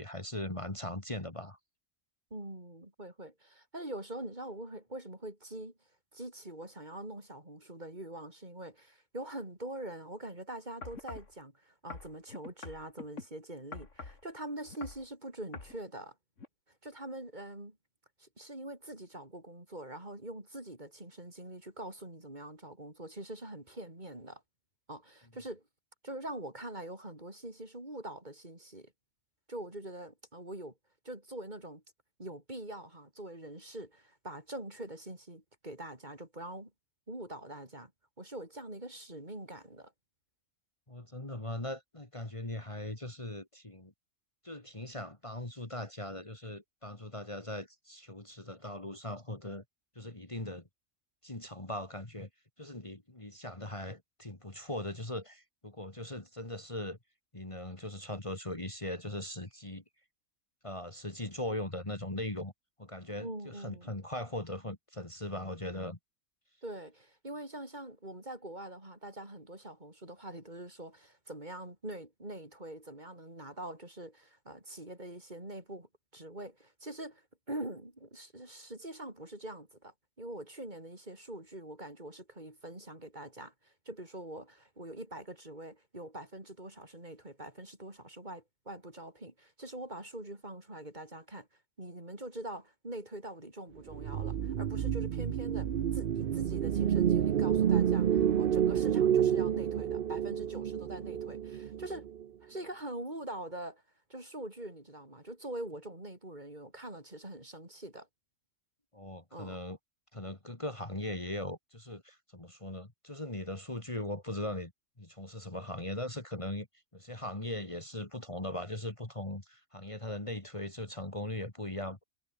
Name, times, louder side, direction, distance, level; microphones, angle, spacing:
voice 1, 0.0-1.6 40.9-43.9 44.4-49.6 50.0-50.6 51.2-52.3 52.6-57.0 57.3-59.8 60.6-62.5 62.8-66.0 108.9-109.8 110.1-114.7 115.0-116.7 116.9-122.0, left 1 dB, 25° left, 2.6 m, -39 dB
voice 2, 2.3-5.7 6.1-16.2 16.7-17.8 18.2-24.4 24.9-25.6 26.0-28.9 29.5-30.7 31.0-31.8 32.2-36.7 37.1-37.9 38.2-39.9 63.2-63.9 66.6-91.5 91.8-102.1 102.4-103.8 104.1-108.1 109.3-109.6, right 1 dB, 35° right, 5.1 m, -44 dB
sound 1, 10.8-11.3 11.9-13.3 13.7-14.2 14.7-15.1 15.5-15.8 16.4-16.5, left 4 dB, 75° left, 2.8 m, -45 dB
sound 2, 93.9-102.2, right 9 dB, 55° right, 0.8 m, -29 dB
omnidirectional pair, 1.3 m